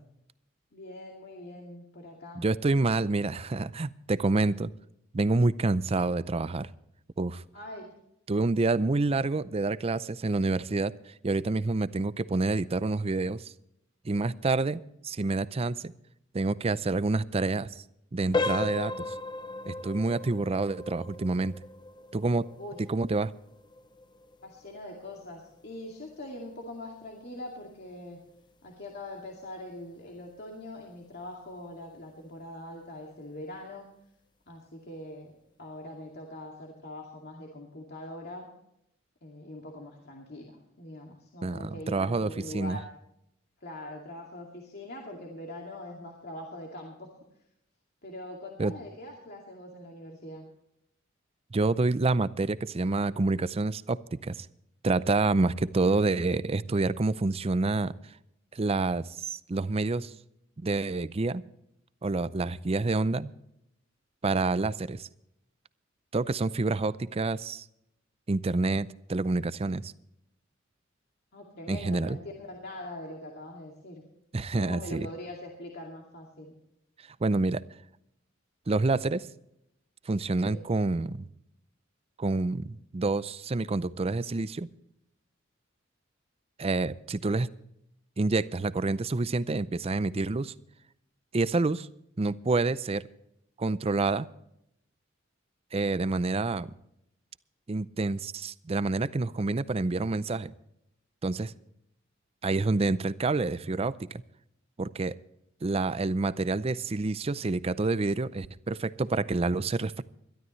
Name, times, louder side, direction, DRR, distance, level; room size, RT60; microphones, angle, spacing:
voice 1, 0.7-2.5 7.5-7.9 22.6-22.8 24.4-28.2 28.6-33.9 34.5-38.5 39.2-42.9 43.6-47.1 48.0-50.5 71.3-74.0 74.6-76.5 80.5-80.7, left 1 dB, 55° left, 0 dB, 2.4 m, -42 dB
voice 2, 2.4-4.7 5.1-6.7 7.2-7.4 8.3-13.5 14.0-15.9 16.3-17.7 18.1-19.1 19.6-21.5 22.1-22.5 22.8-23.3 41.4-42.8 48.6-48.7 51.5-54.5 54.8-57.9 58.5-60.1 60.6-61.4 62.0-63.3 64.2-65.1 66.1-67.7 68.3-69.9 71.7-72.2 74.3-75.1 77.2-77.6 78.7-79.3 80.1-81.3 82.2-84.7 86.6-87.5 88.2-90.5 91.3-91.9 92.2-93.0 93.6-94.3 95.7-96.7 97.7-100.5 101.2-101.5 102.4-104.2 104.8-105.2 105.6-110.0, right 3 dB, 30° right, 16 dB, 0.5 m, -28 dB
sound 1, 18.3-29.0 29.4-29.6 30.2-30.3 30.8-30.9, left 3 dB, 25° left, 0.6 m, -37 dB
22.0 x 13.0 x 3.2 m, 0.78 s
head